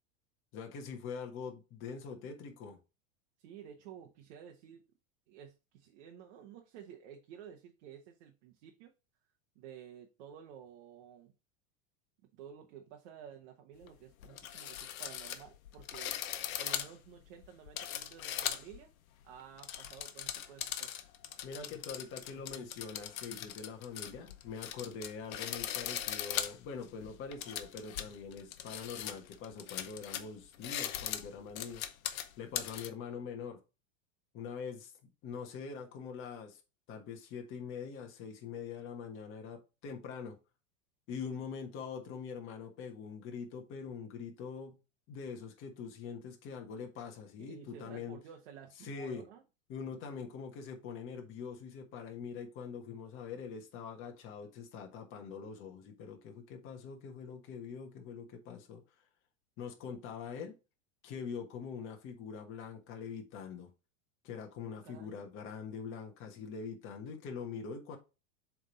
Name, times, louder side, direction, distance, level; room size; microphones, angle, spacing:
voice 1, 0.5-2.8 21.4-31.8 32.4-33.6 34.3-34.9 35.2-36.6 36.9-40.4 41.1-44.8 45.1-48.2 48.8-49.2 49.7-58.8 59.6-60.6 61.0-63.7 64.2-68.0, left 6 dB, 30° left, 1.4 m, -43 dB
voice 2, 3.4-4.8 5.3-8.9 9.5-11.3 12.3-16.3 16.6-18.9 19.2-21.1 47.4-49.4 64.8-65.2, right 8 dB, 50° right, 1.0 m, -52 dB
sound 1, 13.8-13.9 14.2-18.8 19.4-32.9, left 11 dB, 80° left, 1.0 m, -40 dB
7.7 x 3.6 x 3.9 m
supercardioid pair, 165°, 41 cm